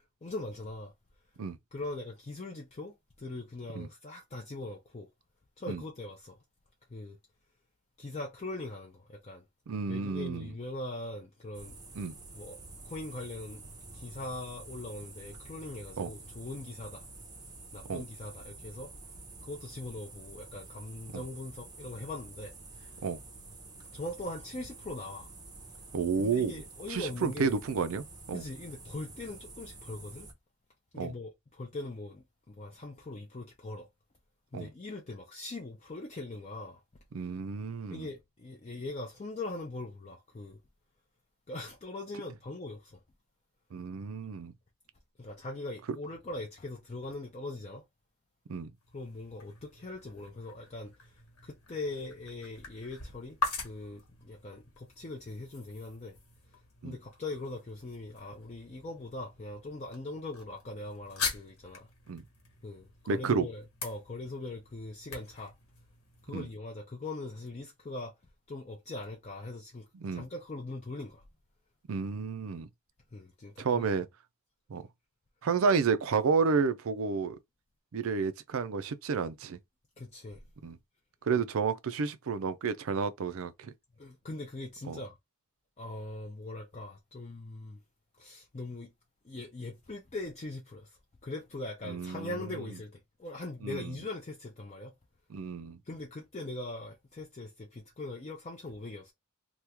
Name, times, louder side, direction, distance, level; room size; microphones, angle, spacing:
voice 1, 0.2-0.9 1.7-5.1 5.6-6.4 6.9-7.2 8.0-9.4 9.9-11.8 12.3-13.6 13.9-17.1 17.7-18.9 19.4-22.9 23.9-25.3 26.2-27.5 28.3-30.3 30.9-33.9 34.5-36.8 37.9-40.6 41.5-43.0 45.2-47.8 48.9-53.4 53.6-56.2 56.8-61.9 62.6-65.5 66.2-68.1 68.5-71.2 73.1-73.9 80.0-80.4 81.4-81.5 84.0-85.2 85.8-87.8 88.1-88.9 89.2-94.9 95.8-99.1, left 2 dB, 30° left, 0.5 m, -41 dB
voice 2, 9.7-10.5 12.0-12.1 16.0-16.1 17.9-18.0 21.1-21.2 23.0-23.2 25.9-26.6 26.9-28.4 30.9-31.1 34.5-34.7 37.1-38.1 43.7-44.5 48.5-48.7 56.8-57.0 62.1-62.2 63.1-63.5 66.3-66.5 70.0-70.2 71.9-72.7 73.6-74.1 74.7-74.8 75.4-77.4 77.9-79.6 80.6-80.8 81.2-83.7 84.9-85.0 91.8-92.4 93.6-93.9 95.3-95.8, right 5 dB, 70° right, 0.4 m, -31 dB
sound 1, 11.5-30.3, right 3 dB, 20° right, 0.6 m, -49 dB
sound 2, 48.7-66.6, left 4 dB, 90° left, 1.4 m, -43 dB
3.0 x 2.3 x 3.4 m
head